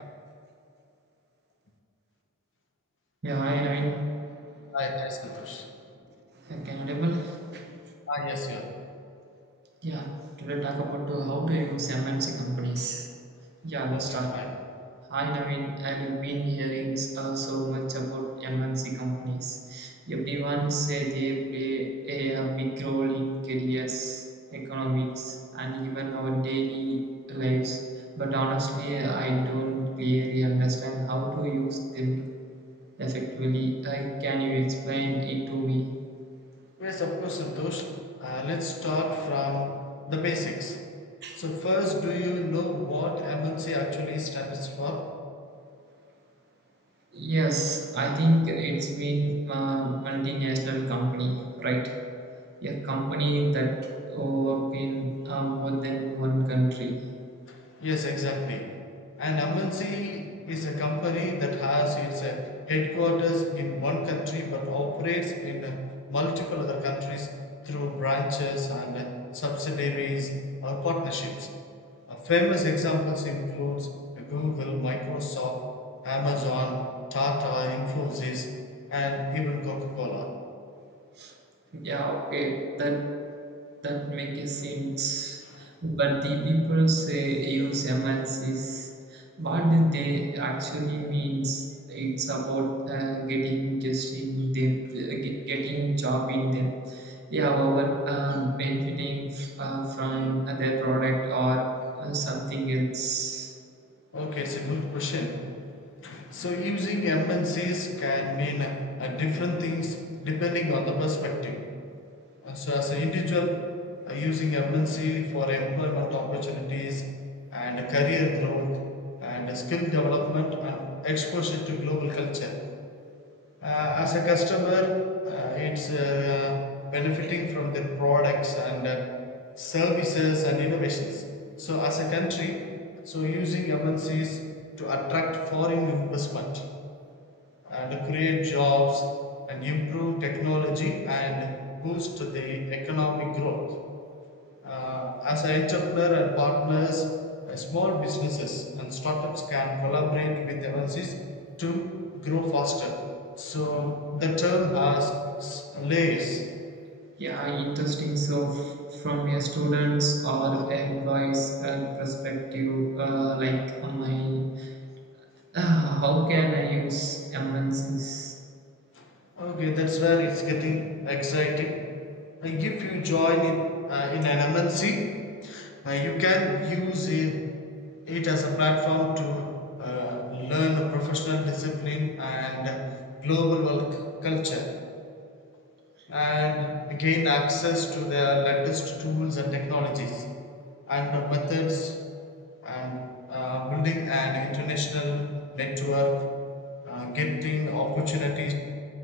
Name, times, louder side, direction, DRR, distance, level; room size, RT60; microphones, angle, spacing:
voice 1, 3.2-4.1 6.4-7.8 9.8-13.1 13.6-14.3 15.1-24.2 24.5-32.2 33.0-35.9 41.2-41.4 47.1-52.0 52.6-53.8 54.1-57.0 81.2-81.3 81.7-83.1 83.8-101.7 102.0-103.5 106.4-106.5 116.0-116.1 157.2-164.8 165.5-168.4 184.3-184.4, right 2 dB, 50° right, 3 dB, 0.9 m, -28 dB
voice 2, 4.7-5.7 8.1-8.7 12.8-12.9 13.9-14.5 36.8-37.9 38.2-39.8 40.1-40.8 41.4-45.0 57.5-58.7 59.2-65.8 66.1-67.3 67.6-71.5 72.1-73.9 74.2-75.6 76.0-76.8 77.1-78.5 78.9-80.3 104.1-105.5 106.0-111.6 112.4-113.5 114.0-117.0 117.5-118.8 119.2-122.6 123.6-125.0 125.2-126.6 126.9-129.1 129.6-131.2 131.6-132.6 133.1-134.4 134.8-136.7 137.6-139.0 139.5-141.5 141.8-143.6 144.6-147.1 147.5-151.1 151.6-153.0 153.4-155.1 155.4-156.4 169.0-169.1 169.4-171.8 172.4-175.0 175.4-177.4 178.1-179.5 179.8-182.8 183.2-184.7 186.1-190.2 190.9-192.0 192.6-196.2 196.9-198.5, left 2 dB, 55° left, 3 dB, 0.8 m, -27 dB
7.8 x 5.7 x 4.8 m, 2.6 s
head